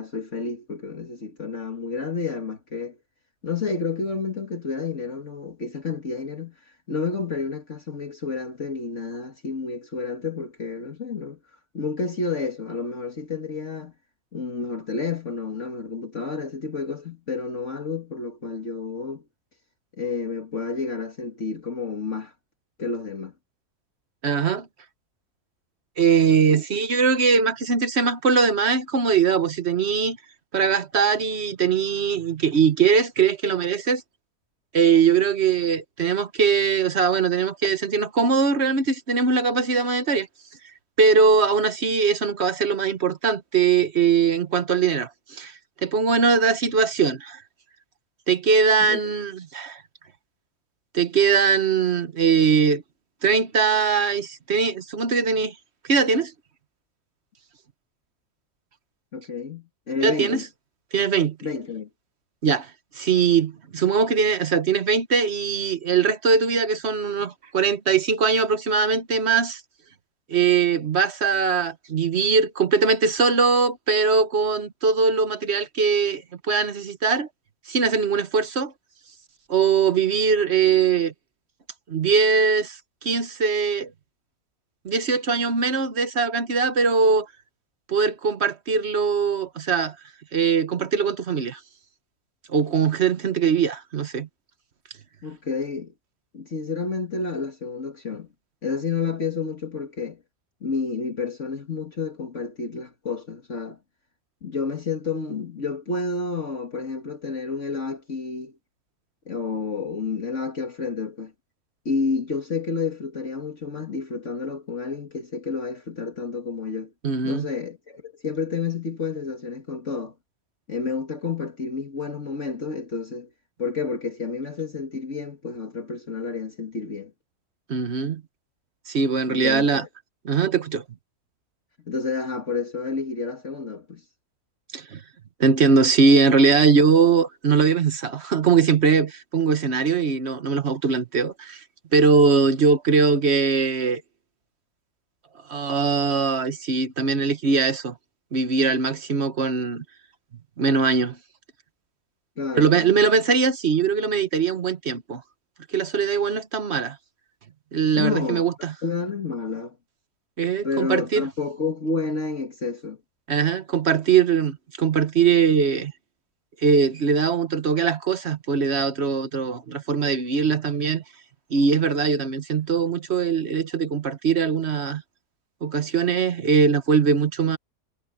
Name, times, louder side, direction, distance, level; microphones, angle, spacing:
voice 1, 0.0-3.0 3.4-6.5 6.9-11.4 11.7-13.9 14.3-19.2 20.0-22.3 22.8-23.3 48.8-49.0 59.1-60.4 61.4-61.9 95.2-95.9 96.3-98.3 98.6-100.2 100.6-103.8 104.4-108.5 109.3-111.3 111.9-116.9 117.2-120.1 120.7-123.3 123.6-127.1 129.3-129.9 131.8-134.0 152.4-153.0 157.9-159.8 160.6-163.0, left 4 dB, 45° left, 2.3 m, -30 dB
voice 2, 24.2-24.7 26.0-30.2 30.5-34.0 34.7-40.3 41.0-45.5 45.8-47.4 48.3-49.8 50.9-52.8 53.2-55.5 55.9-56.3 60.0-60.4 60.9-61.4 62.4-62.7 63.0-69.6 70.3-77.3 77.7-78.7 79.5-81.1 81.9-83.9 84.8-87.3 87.9-89.9 90.3-91.6 92.5-94.3 117.0-117.5 127.7-128.2 128.9-129.8 130.2-130.8 134.7-135.0 135.4-141.6 141.9-144.0 145.5-147.9 148.3-149.8 150.6-151.2 152.6-155.2 155.7-157.0 157.7-158.7 160.4-161.2 163.3-165.9 166.6-171.0 171.5-175.0 175.6-177.6, right 5 dB, 45° right, 1.4 m, -21 dB
omnidirectional pair, 1.7 m